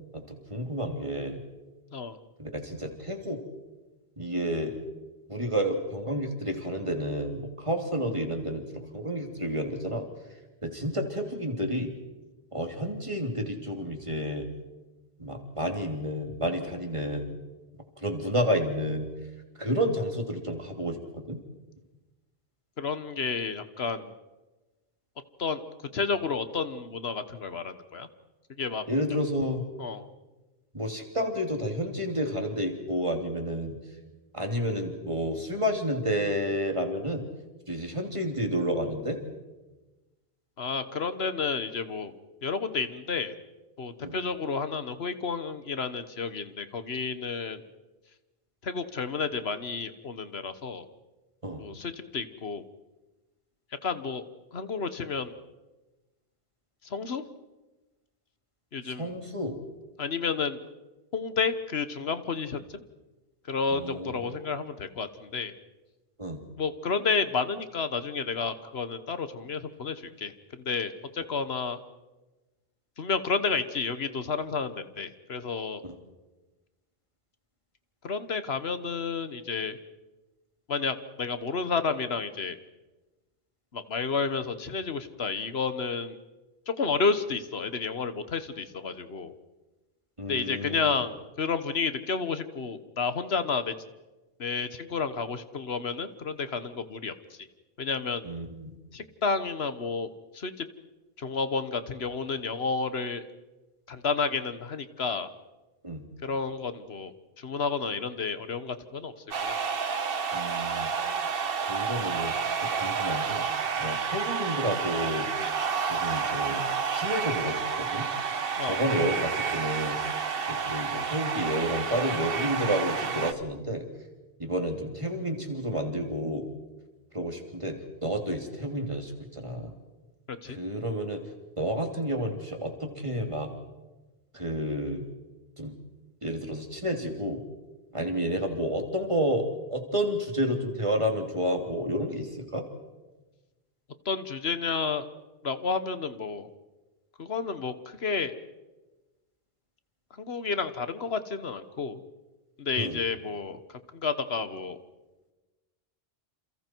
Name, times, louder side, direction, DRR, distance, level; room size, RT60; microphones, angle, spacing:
voice 1, 0.1-1.4 2.4-3.4 4.2-4.8 5.3-10.1 10.6-11.9 12.5-14.5 15.2-17.3 18.0-19.1 19.6-21.4 28.9-29.6 30.7-33.8 34.3-37.2 37.7-39.2 44.0-44.1 51.4-51.6 59.0-59.6 63.7-64.4 66.2-66.4 75.8-76.0 90.2-90.9 98.2-98.7 105.8-106.0 110.3-110.9 111.7-112.3 112.6-113.4 113.8-115.3 115.9-116.7 116.9-118.1 118.7-120.0 120.5-123.8 124.4-126.5 127.1-129.7 130.5-131.2 131.6-133.5 134.3-135.0 135.6-135.7 136.2-137.4 137.9-142.6 152.8-153.0, equal, 30° right, 3 dB, 3.0 m, -30 dB
voice 2, 22.8-24.1 25.4-25.6 25.9-28.1 28.6-28.8 29.8-30.1 40.6-42.2 42.4-43.3 43.8-47.6 48.6-50.8 51.6-52.6 53.8-54.2 54.5-55.3 56.8-57.2 58.7-59.1 60.0-60.6 61.1-62.8 63.5-65.5 66.6-71.8 73.0-75.8 78.0-79.8 80.7-82.6 83.7-86.2 86.7-89.3 90.3-93.7 94.4-97.4 97.8-98.2 98.9-100.7 101.2-103.2 103.9-105.3 106.2-109.1 109.4-109.5 118.6-118.8 130.3-130.6 144.0-145.1 145.4-146.5 147.2-148.3 150.2-152.0 152.6-153.6 153.9-154.8, left 5 dB, 80° left, 11 dB, 1.5 m, -31 dB
sound 1, 109.3-123.3, right 6 dB, 65° right, 1.3 m, -30 dB
28.5 x 28.5 x 4.6 m, 1.1 s
omnidirectional pair, 1.0 m